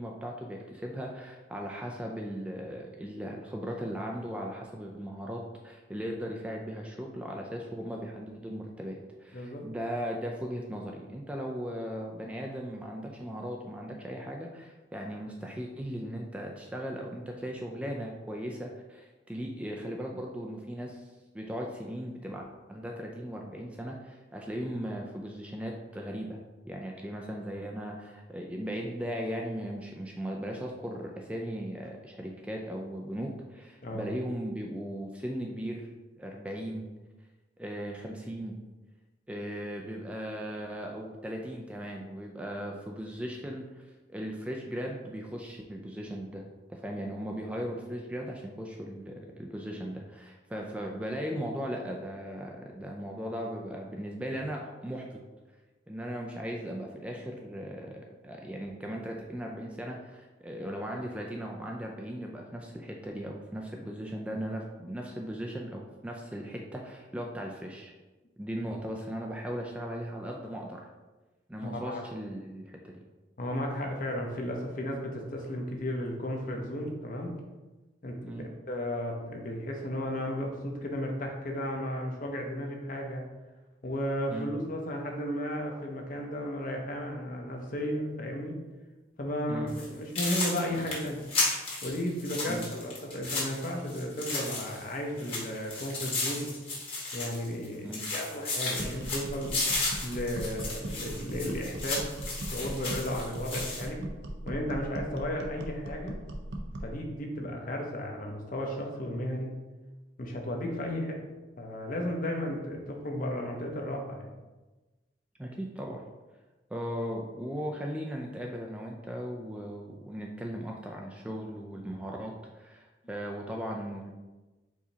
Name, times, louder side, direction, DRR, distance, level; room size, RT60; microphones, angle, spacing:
voice 1, 0.0-21.0 21.3-22.4 22.7-26.4 26.7-35.9 36.2-36.8 37.6-38.6 39.3-43.7 44.1-46.4 46.7-55.2 55.9-67.9 68.4-70.9 71.5-72.9 78.2-78.5 84.3-84.5 89.5-89.7 92.5-92.6 97.8-98.0 115.4-116.0 116.7-124.1, equal, 5° right, 0 dB, 0.3 m, -37 dB
voice 2, 9.3-9.6 33.8-34.1 71.6-72.0 73.4-77.3 78.0-83.2 83.8-88.6 89.2-91.2 91.8-96.5 97.1-99.6 100.0-104.1 104.4-106.2 106.8-109.5 110.2-111.2 111.6-114.4, equal, 45° left, 1 dB, 0.8 m, -34 dB
sound 1, 89.7-89.9 90.2-94.9 95.2-97.7 97.9-103.9, left 2 dB, 30° left, 1.3 m, -34 dB
sound 2, 98.8-107.0, right 1 dB, 70° right, 0.6 m, -39 dB
4.8 x 4.0 x 2.7 m, 1.2 s
head